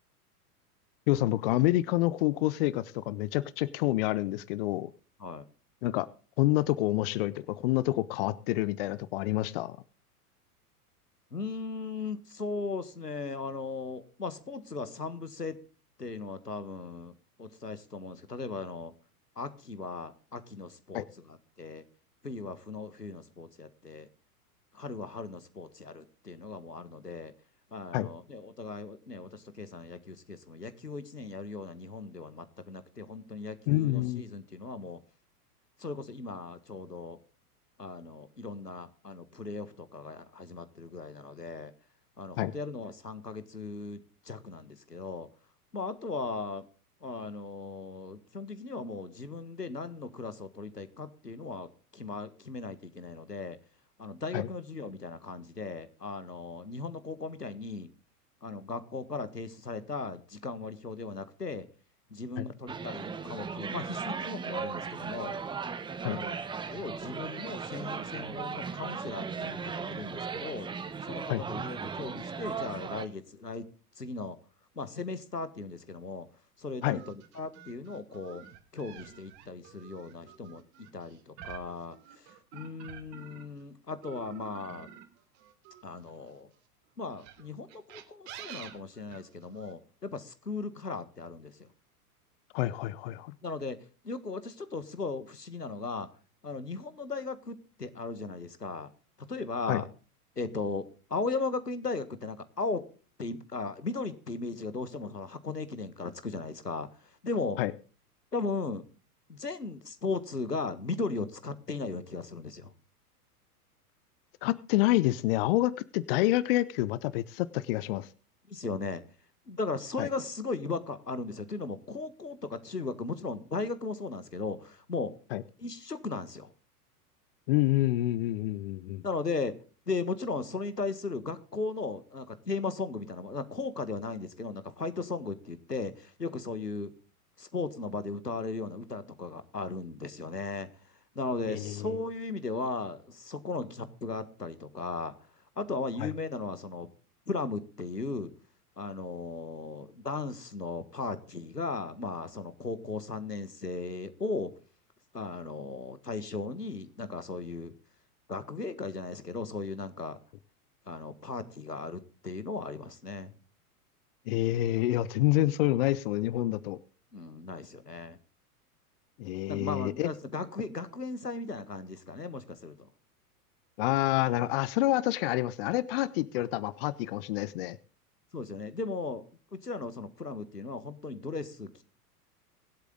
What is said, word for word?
りょうさん、僕、アメリカの高校生活とかめちゃくちゃ興味あるんですけど、はい。なんか、こんなとこ面白いとか、こんなとこ変わってるみたいなとこありました？うーん、そうですね。あの、まあ、スポーツが三部制っていうのは多分お伝えしたと思うんですけど、例えばあの、秋は秋のスポはい。ーツがあって、冬は冬の、冬のスポーツやって、春は春のスポーツやるっていうのがもうあるので、あはい。の、ね、お互い、ね、私とケイさん野球好きですけども、野球をいちねんやるような日本では全くなくて、本当に野う球のシーん。ズンっていうのはもう、それこそ今ちょうどあのいろんなあのプレーオフとかが始まってるぐらいなので、あのはい。本当やるのはさんかげつ弱なんですけど、まあ、あとはあの基本的にはもう自分で何のクラスを取りたいかっていうのは決ま、決めないといけないので、あの大はい。学の授業みたいな感じで、あの日本の高校みたいにあの学校から提出された時間割表ではなくて、自分はい。が取りたい科目、まあ必修の科目もあるんですけども、あはい。の、それを自分の専、専門のカウンセラーっていうのがいるんですけど、そのはい。方といろいろ協議して、じゃあ来月、来、次の、まあセメスターっていうんですけども、それはい。何取るかっていうのをこう、協議していったりするような人もいたりとか、うーん、あとはまあ、あの、まあ、日本の高校もそうなのかもしれないですけども、やっぱスクールカラーってあるんですよ。はい。はい。はい。はい。なので、よく私ちょっとすごい不思議なのが、あの、日本の大学ってあるじゃないですか。例えはい。ば、えっと、青山学院大学ってなんか青ってい、あ、緑ってイメージがどうしてもその箱根駅伝からつくじゃないですか。でも、はい。多分、全スポーツが緑を使っていないような気がするんですよ。使ってないですね。青学って大学野球また別だった気がします。ですよね。だからそれがはい。すごい違和感あるんですよ。というのも、高校とか中学、もちろん大学もそうなんですけど、もはい。う一色なんですよ。うんうんうんうんうんうんなので、で、もちろんそれに対する学校のなんかテーマソングみたいな、なんか校歌ではないんですけど、なんかファイトソングって言って、よくそういうスポーツの場で歌われるような歌とかがあるんですよね。なので、そええういう意味では、そこのギャップがあったりとか、あとはまあはい。有名なのは、その、プラムっていう、あの、ダンスのパーティーが、まあ、その高校さんねん生を、あの、対象に、なんかそういう、学芸会じゃないですけど、そういうなんか、あの、パーティーがあるっていうのはありますね。ええいや、全然そういうのないですもんね、日本だと。うん、ないですよね。なんかまあまあ、だえええ、学園、学園祭みたいな感じですかね、もしかすると。ああー、なるほど。あ、それは確かにありますね。あれパーティーって言われたら、まあパーティーかもしれないですね。そうですよね。でも、うちらのそのプラムっていうのは、本当にドレス着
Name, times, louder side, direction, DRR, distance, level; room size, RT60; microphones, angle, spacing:
voice 1, 1.1-4.9 5.8-6.1 6.4-9.8 20.9-21.1 27.9-28.1 33.7-34.2 42.4-42.5 54.3-54.5 62.4-62.5 66.0-66.2 71.3-71.4 76.8-77.0 92.5-93.3 99.7-99.8 107.6-107.7 114.4-118.1 120.0-120.1 125.3-125.4 127.5-129.0 141.5-141.9 146.0-146.1 164.3-166.8 169.2-170.1 173.8-177.8, left 16 dB, 40° left, 19 dB, 0.7 m, -28 dB
voice 2, 11.3-15.6 16.0-17.1 17.4-18.9 19.4-21.8 22.2-24.1 24.7-27.3 27.7-35.0 35.8-37.2 37.8-41.7 42.2-45.3 45.7-46.7 47.0-53.6 54.0-57.9 58.4-61.7 62.1-65.4 66.0-66.3 66.7-70.7 71.0-73.7 74.0-74.4 74.8-76.3 76.6-78.4 78.7-82.3 82.5-84.9 85.8-86.5 87.0-91.7 93.4-93.8 94.0-96.1 96.4-98.9 99.3-99.9 100.4-102.8 103.2-106.9 107.2-107.6 108.3-108.8 109.3-112.7 118.5-119.0 119.5-125.1 125.6-126.5 129.0-129.6 129.9-136.9 137.4-140.7 141.2-145.1 145.6-146.9 147.3-148.3 148.8-154.5 155.1-157.7 158.3-160.2 160.9-163.3 167.1-168.2 169.5-172.9 178.3-179.2 179.5-181.8, left 3 dB, 85° left, 12 dB, 1.7 m, -37 dB
sound 1, 62.7-73.1, right 5 dB, 10° right, 1.0 m, -37 dB
sound 2, 76.8-83.6 84.0-86.4 87.1-89.7, right 10 dB, 45° right, 3.0 m, -49 dB
24.5 x 8.3 x 3.9 m, 0.38 s
figure-of-eight pair, 100°, 46 cm